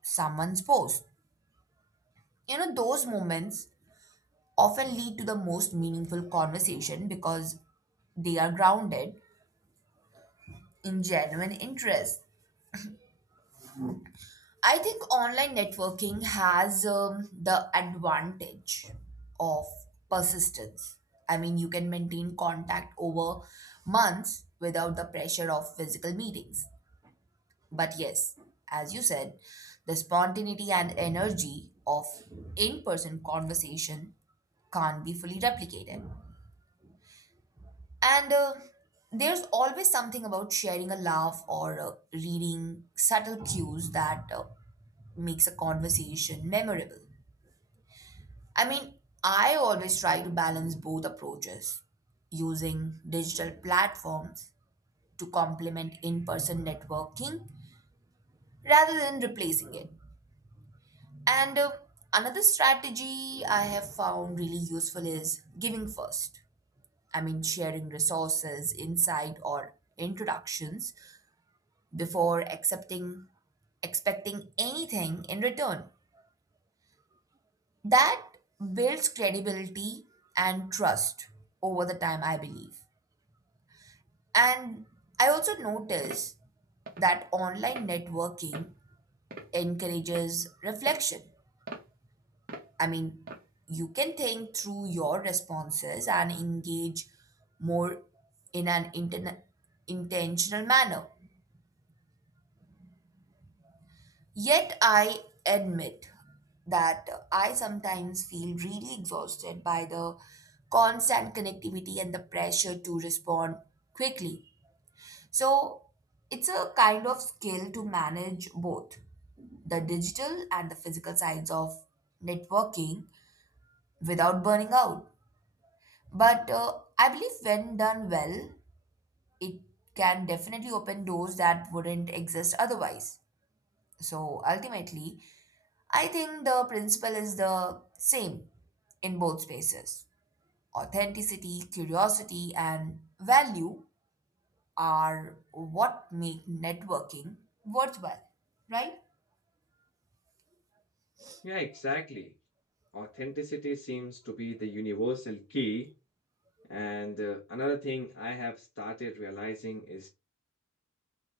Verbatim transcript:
someone's post. You know, those moments often lead to the most meaningful conversation because they are grounded in genuine interest. I think online networking has um, the advantage of persistence. I mean, you can maintain contact over months without the pressure of physical meetings. But yes, as you said, the spontaneity and energy of in person conversation can't be fully replicated. And uh, there's always something about sharing a laugh or uh, reading subtle cues that uh, makes a conversation memorable. I mean, I always try to balance both approaches, using digital platforms to complement in person networking rather than replacing it. And uh, another strategy I have found really useful is giving first. I mean, sharing resources, insight, or introductions before accepting expecting anything in return. That builds credibility and trust over the time, I believe. And I also notice that online networking encourages reflection. I mean, you can think through your responses and engage more in an internet intentional manner. Yet I admit that I sometimes feel really exhausted by the constant connectivity and the pressure to respond quickly. So it's a kind of skill to manage both the digital and the physical sides of networking without burning out. But uh, I believe when done well, it can definitely open doors that wouldn't exist otherwise. So ultimately, I think the principle is the same in both spaces. Authenticity, curiosity, and value are what make networking worthwhile, right? Yeah, exactly. Authenticity seems to be the universal key. And uh, another thing I have started realizing is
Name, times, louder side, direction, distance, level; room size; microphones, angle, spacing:
voice 1, 0.0-1.0 2.5-3.6 4.6-7.6 8.2-9.2 10.2-12.2 12.7-13.0 13.6-19.0 19.4-19.8 20.1-20.9 21.3-26.6 27.7-28.2 28.7-34.1 34.7-36.2 38.0-38.7 39.1-44.5 45.2-47.0 47.9-48.1 48.6-48.9 49.2-51.8 52.3-54.3 55.2-57.7 58.6-60.0 61.1-61.9 62.1-66.3 67.1-69.7 70.0-71.1 71.9-73.3 73.8-75.9 77.8-78.3 78.6-80.0 80.3-81.3 81.6-82.7 84.3-84.9 85.2-86.3 87.0-88.7 89.5-91.3 92.8-93.2 93.7-97.0 97.6-98.0 98.5-99.4 99.9-101.1 104.4-106.1 106.7-110.4 110.7-113.6 114.0-114.4 115.0-115.8 116.3-118.9 119.4-121.8 122.2-123.0 124.0-125.1 126.1-128.6 129.4-129.6 130.0-133.1 134.0-135.3 135.9-138.5 139.0-140.0 140.7-143.8 144.8-147.4 147.7-148.2 148.7-149.0 151.2-151.4, right 4 dB, 15° right, 0.3 m, -30 dB
sound 1, 86.0-86.3 86.9-87.1 87.7-87.9 88.5-88.8 89.3-89.7 90.1-90.3 90.9-91.1 91.7-91.9 92.5-92.7 93.3-93.4, right 2 dB, 45° right, 1.1 m, -42 dB
voice 2, 151.4-152.3 152.9-155.9 156.7-160.1, equal, 70° left, 1.3 m, -35 dB
4.0 x 2.8 x 4.5 m
head